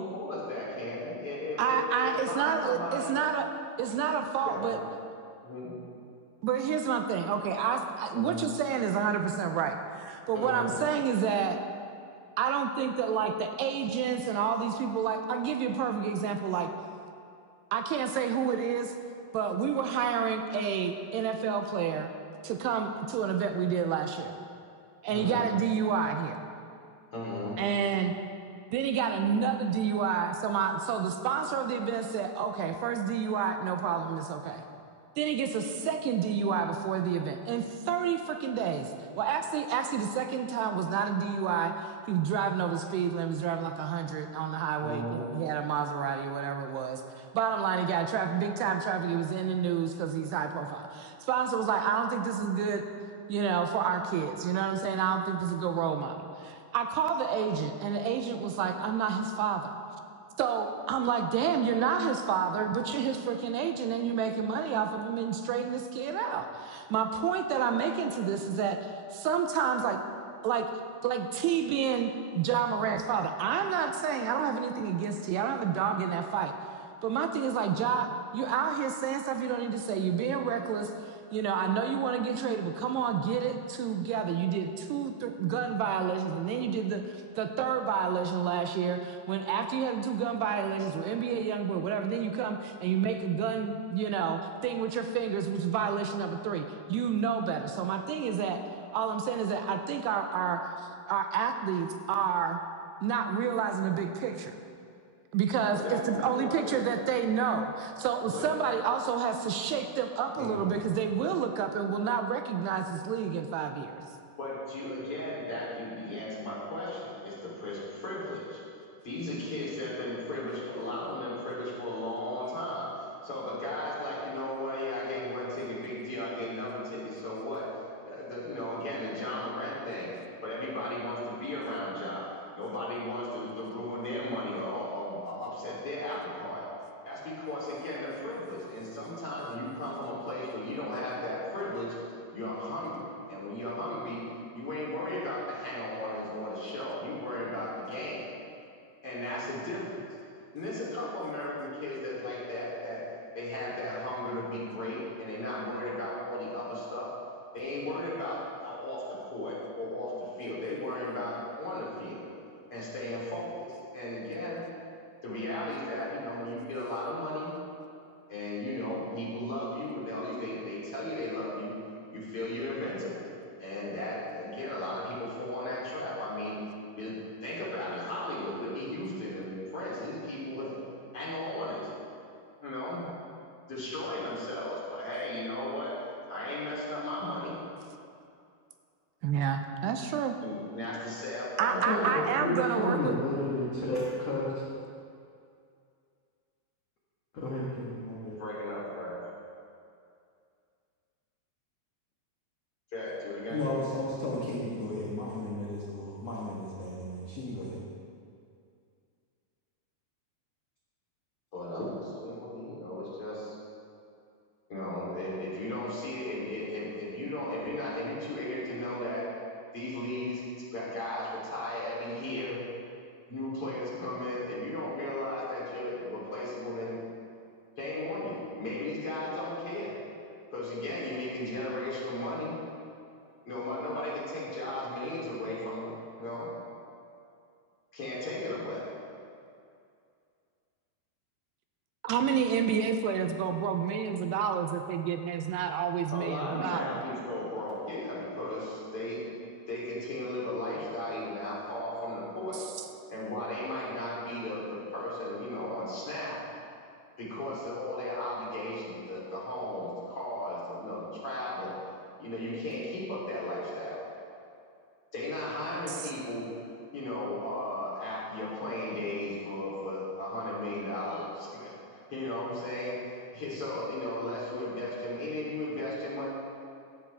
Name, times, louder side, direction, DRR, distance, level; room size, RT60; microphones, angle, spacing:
voice 1, 0.0-3.2 4.4-4.8 5.4-5.7 8.1-8.4 10.3-10.7 25.1-25.4 27.1-27.6 44.8-45.2 105.7-106.8 108.3-108.5 110.4-110.6 114.4-118.6 119.0-127.7 128.0-130.1 130.4-132.3 132.6-136.6 137.0-141.9 142.3-144.2 144.5-148.3 149.0-150.0 150.5-153.0 153.3-157.1 157.5-162.3 162.7-164.6 165.2-167.6 168.3-171.7 172.1-173.3 173.6-176.6 177.0-177.1 177.4-180.9 181.1-181.9 182.6-183.1 183.7-185.9 186.3-187.6 190.4-192.3 198.4-199.2 202.9-203.6 211.5-213.5 214.7-219.3 219.7-220.4 220.7-222.6 223.3-227.0 227.8-229.9 230.5-232.6 233.5-236.5 237.9-238.8 246.1-249.2 249.7-252.6 253.1-256.4 257.2-261.7 262.2-264.0 265.1-266.5 266.9-276.3, left 1 dB, 35° left, -7 dB, 4.0 m, -36 dB
voice 2, 1.6-3.5 3.8-4.8 6.4-11.6 12.4-16.7 17.7-18.9 19.3-22.1 22.4-24.3 25.0-26.4 27.6-28.1 28.7-34.6 35.2-38.9 39.2-52.8 53.3-59.8 60.4-70.0 70.4-70.7 71.0-76.5 77.0-78.1 78.3-98.6 98.9-100.8 101.1-102.6 103.0-104.5 105.3-114.0 189.2-190.4 191.6-193.1 242.0-247.0, right 7 dB, 85° right, 7 dB, 2.7 m, -29 dB
voice 3, 191.7-194.6 197.3-198.4 203.5-207.8, left 1 dB, 60° left, -5 dB, 1.8 m, -33 dB
16.5 x 12.0 x 3.5 m, 2.4 s
omnidirectional pair, 4.9 m